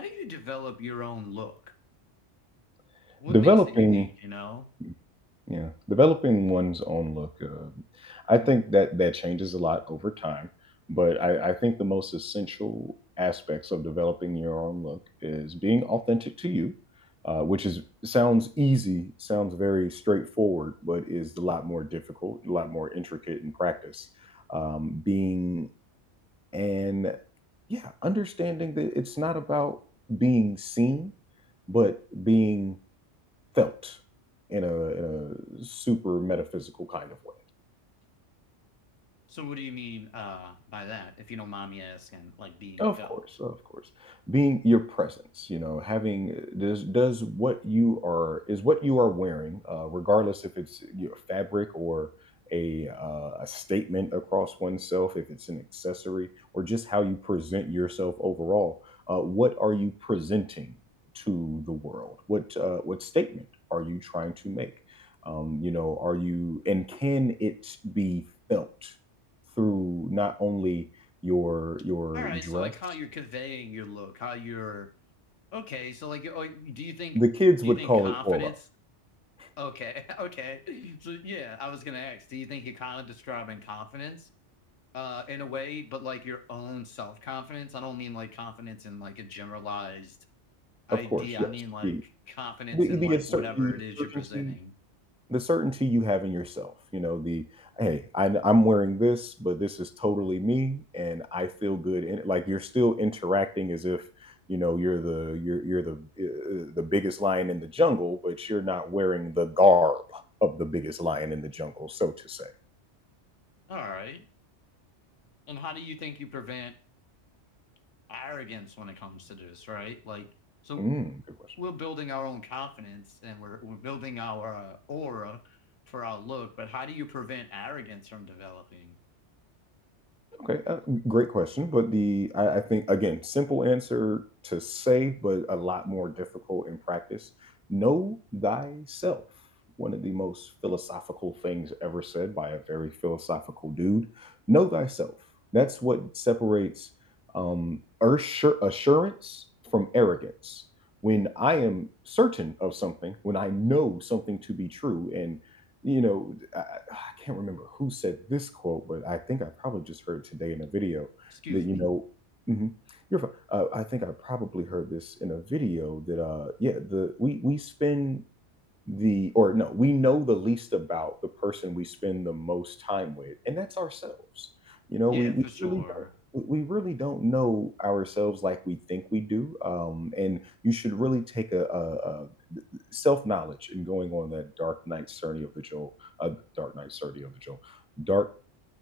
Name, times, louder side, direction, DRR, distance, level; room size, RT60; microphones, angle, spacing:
voice 1, 0.0-1.6 3.2-4.7 39.3-43.1 72.1-74.9 75.5-77.2 77.6-78.5 79.6-84.3 84.9-90.2 90.9-91.9 92.3-94.7 113.7-114.2 115.5-116.7 118.1-120.3 120.6-120.8 121.6-125.6 125.9-129.0 161.3-161.9 175.1-176.1, left 5 dB, 90° left, 10 dB, 1.6 m, -38 dB
voice 2, 3.3-4.1 4.8-4.9 5.5-10.5 10.9-16.7 17.2-25.7 26.5-27.2 27.7-29.8 30.1-31.1 31.7-32.7 33.5-34.0 34.5-37.2 42.8-43.5 44.0-52.1 52.5-56.3 56.5-60.7 61.1-63.4 63.7-68.2 68.5-68.9 69.6-70.8 71.2-72.7 77.1-78.5 79.4-79.5 90.9-91.5 91.8-92.0 92.7-94.6 95.3-97.5 97.8-112.5 120.8-121.1 130.4-139.2 139.8-145.1 145.5-146.9 147.3-149.4 149.7-150.6 151.0-155.4 155.8-162.0 162.5-162.7 163.1-168.2 168.9-176.0 176.3-182.6 182.9-188.3, left 1 dB, 10° right, 12 dB, 0.4 m, -27 dB
9.0 x 6.3 x 7.2 m, 0.37 s
omnidirectional pair, 1.2 m